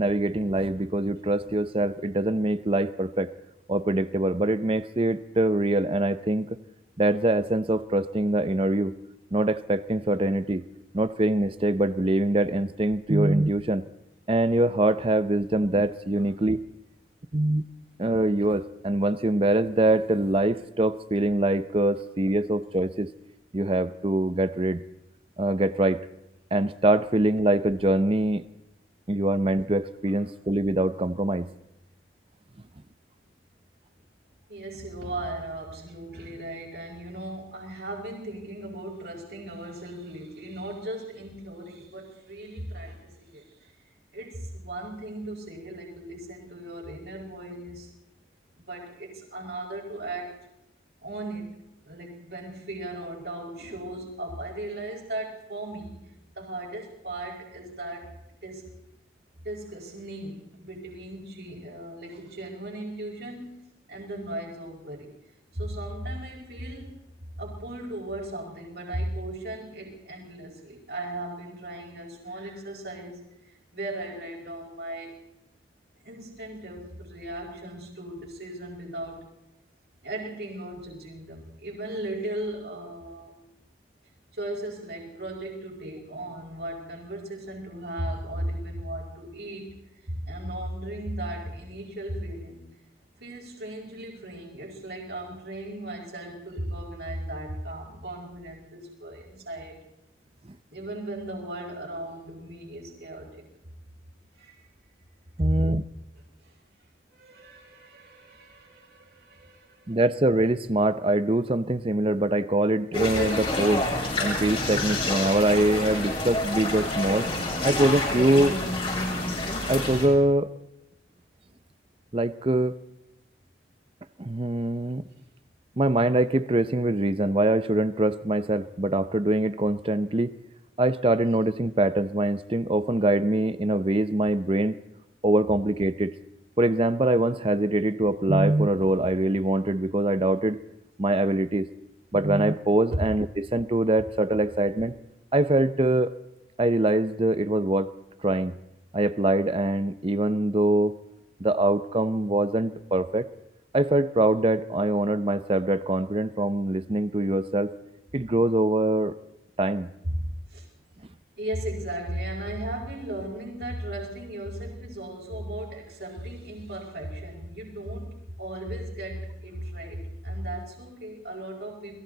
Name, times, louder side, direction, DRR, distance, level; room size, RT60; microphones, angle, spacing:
voice 1, 0.0-3.3 3.7-6.6 7.0-8.9 9.3-10.6 10.9-13.9 14.3-16.6 17.3-17.6 18.0-23.1 23.5-24.8 25.4-26.0 26.5-28.5 29.1-31.5 105.4-105.8 109.9-113.9 114.2-117.3 117.6-118.6 119.7-120.5 122.1-122.7 124.2-125.0 125.8-130.3 130.8-134.8 135.2-136.1 136.6-140.6 141.0-141.7 142.1-144.9 145.3-146.1 146.6-147.9 148.2-148.5 148.9-150.9 151.4-153.3 153.7-157.7 158.1-159.1 159.6-159.9, right 1 dB, 30° right, 13 dB, 0.7 m, -23 dB
voice 2, 34.5-47.9 48.6-50.4 51.0-51.5 51.8-56.0 56.4-58.1 58.4-58.7 59.4-65.1 65.5-67.0 67.4-75.2 76.0-79.3 80.0-83.3 84.3-92.7 93.2-99.8 100.7-103.5 104.4-104.7 105.4-105.6 106.4-106.5 107.1-110.0 142.9-143.0 160.1-160.7 161.4-172.0, right 1 dB, 65° right, -5 dB, 5.2 m, -36 dB
sound 1, 112.9-120.1, left 2 dB, 30° left, 7.5 m, -28 dB
29.5 x 22.0 x 4.1 m, 0.86 s
head